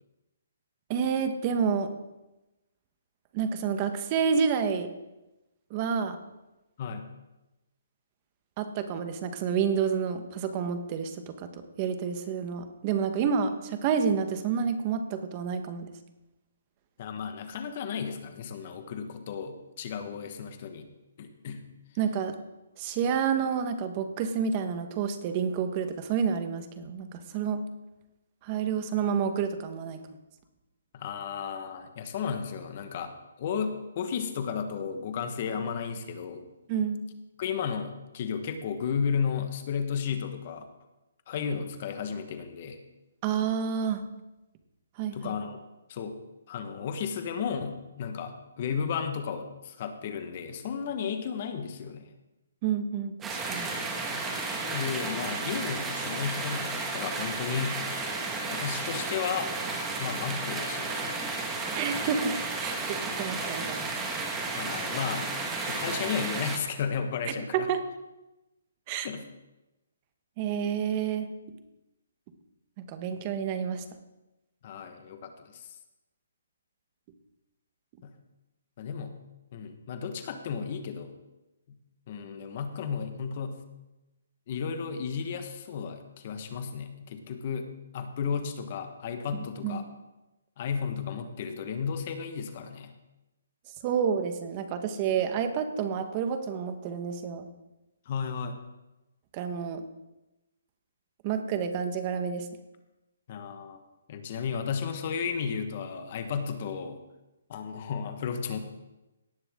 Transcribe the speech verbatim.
えー、でも、なんかその学生時代ははい。あったかもです。なんかその Windows のパソコン持ってる人とかとやり取りするのは。でもなんか今、社会人になってそんなに困ったことはないかもです。だまあ、なかなかないですからね、そんな送ること、違う オーエス の人に。なんか、シェアのなんかボックスみたいなのを通してリンクを送るとかそういうのはありますけど、なんかそのファイルをそのまま送るとかあんまないかもです。ああ、いや、そうなんですよ。なんか、オ、オフィスとかだと互換性あんまないんですけど、うん。僕今の企業結構 Google のスプレッドシートとか、ああいうのを使い始めてるんで、ああ、はいとか、あはい。の、そう、あの、オフィスでも、なんか、ウェブ版とかを使ってるんで、そんなに影響ないんですよね。うんうん、確かに。なんで、まあ、ゲームが一番一番だったら、本当に、私としては、まあ、Mac ですかね。言ってきましたみたいな。はい。まあ、会社には言えないですけどね、怒られちゃうから。えー、なんか勉強になりました。はい、よかったです。まあ、でも、うん。まあ、どっち買ってもいいけど、うん、でも Mac の方が本当、いろいろいじりやすそうな気はしますね。結局、Apple Watch とか iPad とうん、か iPhone とか持ってると連動性がいいですからね。そうですね。なんか私 iPad も Apple Watch も持ってるんですよ。はいはだからもう Mac でがんじがらめですね。い。あーちなみに私もそういう意味で言うと iPad とあの Apple Watch も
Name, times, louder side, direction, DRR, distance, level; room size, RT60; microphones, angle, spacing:
voice 1, 0.9-1.9 3.3-4.9 5.7-6.2 8.6-15.9 22.0-22.3 22.8-27.1 27.3-27.6 28.4-30.0 36.7-37.0 43.2-44.0 45.0-45.3 52.6-53.7 61.7-63.9 67.3-67.8 68.9-69.1 70.4-71.3 72.9-73.8 89.6-89.8 93.8-97.5 99.3-99.8 101.2-102.5, right 7 dB, 25° right, 8 dB, 1.2 m, -29 dB
voice 2, 17.0-20.9 21.2-21.6 30.9-33.1 33.4-36.4 37.4-40.7 41.3-42.8 45.1-45.6 45.9-46.2 46.5-52.1 54.6-57.8 58.5-59.5 60.0-61.3 64.5-65.3 65.6-67.7 69.0-69.2 73.1-73.2 74.6-75.7 78.0-78.1 78.8-79.2 79.5-81.1 81.7-81.8 82.1-83.6 84.5-89.8 90.6-92.9 98.0-98.6 103.3-103.8 104.1-107.0 107.5-108.6, left 6 dB, 40° left, 7 dB, 1.3 m, -33 dB
sound 1, 53.2-66.6, right 3 dB, 10° right, 1.6 m, -33 dB
17.5 x 11.5 x 3.7 m, 1.0 s
hypercardioid pair, 160°, 0 cm